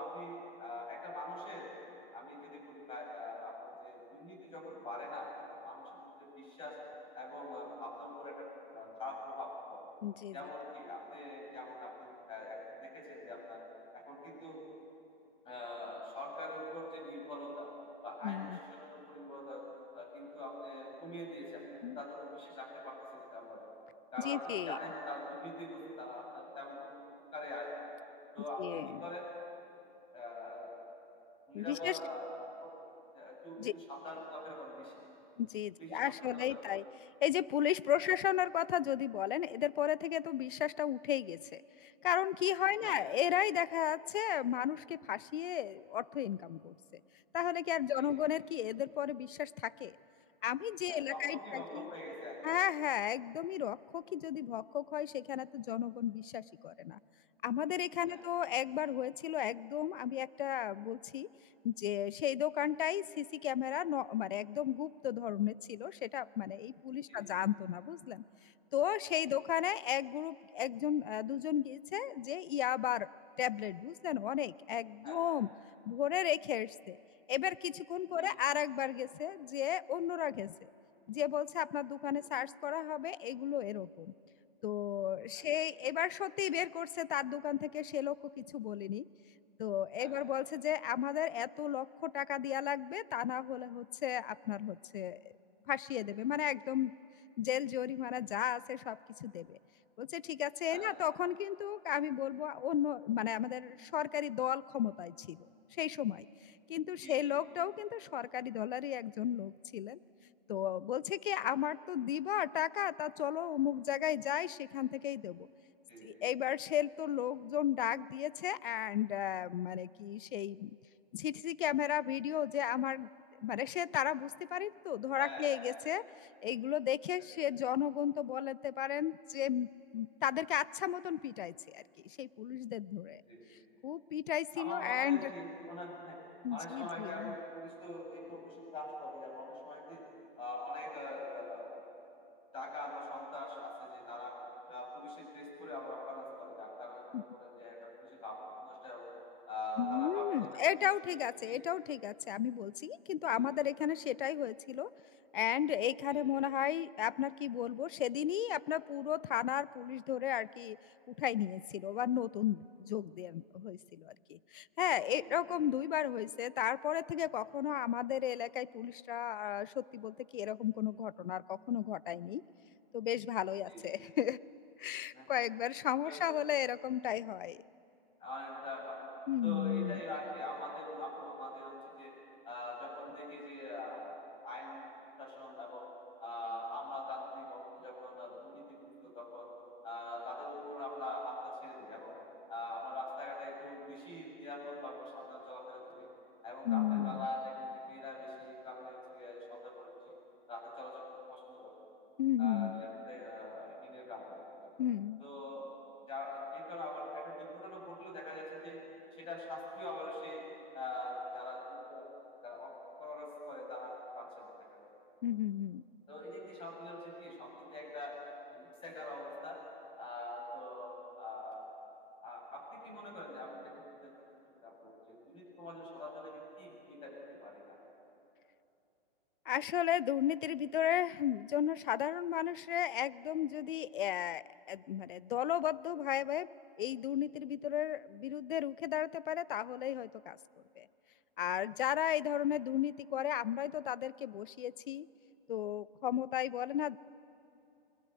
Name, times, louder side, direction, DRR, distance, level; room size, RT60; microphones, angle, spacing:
voice 1, 0.0-1.7 2.1-6.7 7.1-8.5 8.7-9.9 10.3-13.6 13.9-14.6 15.4-17.7 18.0-19.6 19.9-23.6 24.1-27.0 27.3-27.7 28.3-29.3 30.1-30.7 31.5-32.3 32.6-32.7 33.1-35.0 35.8-36.6 38.0-38.1 42.7-43.0 47.9-48.1 50.9-52.4 58.1-58.2 67.1-67.3 69.2-69.3 75.0-75.2 78.2-78.4 82.1-82.2 85.3-85.5 90.0-90.2 100.7-100.9 107.0-107.2 115.9-116.1 125.2-125.5 133.3-133.4 134.6-136.2 136.5-140.0 140.4-141.7 142.5-144.3 144.7-149.1 149.5-150.6 151.4-151.6 153.3-153.4 156.1-156.2 165.1-165.3 173.7-173.8 175.1-175.5 176.0-176.2 178.2-179.0 179.4-182.1 182.4-184.8 185.2-185.9 186.2-189.5 189.8-192.2 192.5-196.1 196.4-200.1 200.5-201.7 202.4-204.7 205.2-205.6 206.1-208.8 209.1-210.4 210.7-212.1 212.4-212.7 213.0-214.9 216.1-218.1 218.5-219.6 220.0-221.6 222.2-224.1 224.6-227.8, left 2 dB, 20° left, 0 dB, 7.7 m, -44 dB
voice 2, 10.0-10.4 18.2-18.6 21.8-22.0 24.2-24.8 28.6-29.0 31.5-32.0 33.6-33.7 35.4-36.8 37.2-46.8 47.3-50.0 50.4-51.9 52.4-57.0 57.4-61.3 61.6-68.2 68.7-73.1 73.4-75.5 75.9-77.0 77.3-80.5 81.1-84.1 84.6-89.0 89.6-95.3 95.7-96.9 97.4-99.6 100.0-105.5 105.8-106.2 106.7-110.0 110.5-115.5 116.0-120.8 121.1-123.1 123.4-126.0 126.4-129.7 129.9-133.2 133.8-135.3 136.4-137.3 147.1-147.2 149.8-154.9 155.3-160.8 161.2-172.4 172.9-174.4 174.8-177.6 179.3-180.0 196.6-197.3 202.2-202.8 204.8-205.2 215.2-215.8 229.5-236.5 236.8-240.4 240.8-240.9 241.4-245.1 245.5-247.0, left 11 dB, 60° left, 20 dB, 0.7 m, -34 dB
28.5 x 21.0 x 9.4 m, 2.8 s
hypercardioid pair, 130°, 29 cm